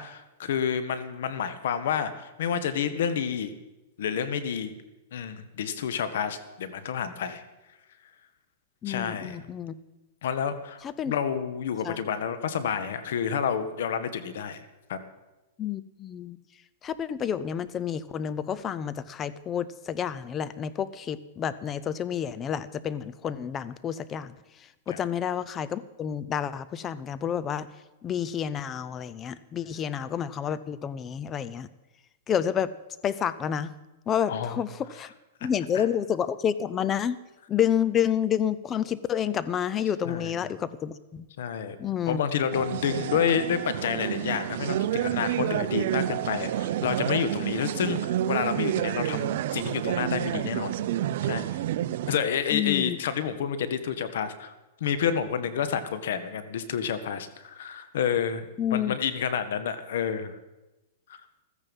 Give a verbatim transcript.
คือมันมันหมายความว่าไม่ว่าจะดีเรื่องดีหรือเรื่องไม่ดีอืม this too shall pass เดี๋ยวมันก็ผ่านไปอืใช่มอืมอืมเพราะแล้วถ้าเป็นเราอยู่กับปัจจุบันค่ะแล้วก็สบายอะคือถ้าเรายอมรับในจุดนี้ได้ครับอืมอืมถ้าเป็นประโยคเนี้ยมันจะมีคนหนึ่งโบก็ฟังมาจากใครพูดสักอย่างนี่แหละในพวกคลิปแบบในโซเชียลมีเดียนี่แหละจะเป็นเหมือนคนดังพูดสักอย่างโบจำไม่ได้ว่าใครก็เป็นดาราผู้ชายเหมือนกันพูดว่าแบบว่า be here now อะไรอย่างเงี้ย be here now ก็หมายความว่าแบบอยู่ตรงนี้อะไรอย่างเงี้ยเกือบจะแบบไปสักแล้วนะว่าแบอ๋บ อ เห็นจะได้รู้สึกว่าโอเคกลับมานะดึงดึงดึงความคิดตัวเองกลับมาให้อยู่ตรงใช่ นี้แล้วอยู่กับปัจจุบันใช่อืมเพราะบางทีเราโดนดึงด้วยด้วยปัจจัยหลายๆอย่างทำให้เราคิดถึงอนาคตหรืออดีตมากเกินไปเราจะไม่อยู่ตรงนี้แล้วซึ่งเวลาเราไม่อยู่ตรงนี้เราทำสิ่งที่อยู่ตรงหน้าได้ไม่ดีแน่นอนใช่ส่วนไอ้ไอ้ไอ้อืมคำที่ผมพูดเมื่อกี้ this too shall pass มีเพื่อนผมคนหนึ่งก็สักคนแขนเหมือนกัน this too shall pass เอออืมันมันอิมนขนาดนั้นอ่ะเออ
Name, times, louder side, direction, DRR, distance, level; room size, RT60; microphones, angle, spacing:
voice 1, 0.0-3.5 4.0-4.7 5.1-7.4 8.9-9.4 10.2-10.8 11.1-14.6 14.9-15.0 24.9-25.0 34.3-34.6 35.7-35.9 40.1-40.3 41.4-41.8 42.1-50.8 51.2-51.4 52.1-54.5 54.8-60.3 61.1-61.2, left 8 dB, 70° left, 11 dB, 1.7 m, -29 dB
voice 2, 8.8-9.8 10.8-11.1 11.8-12.0 15.6-16.4 16.8-27.7 28.0-31.7 32.3-32.7 33.0-33.7 34.1-35.1 35.4-37.2 37.5-41.3 41.8-42.2 52.5-53.0 58.6-58.9, left 9 dB, 25° left, 16 dB, 0.7 m, -29 dB
sound 1, 42.5-52.2, right 12 dB, 60° right, 0.6 m, -29 dB
15.0 x 14.0 x 5.5 m, 1.0 s
hypercardioid pair, 145°, 0 cm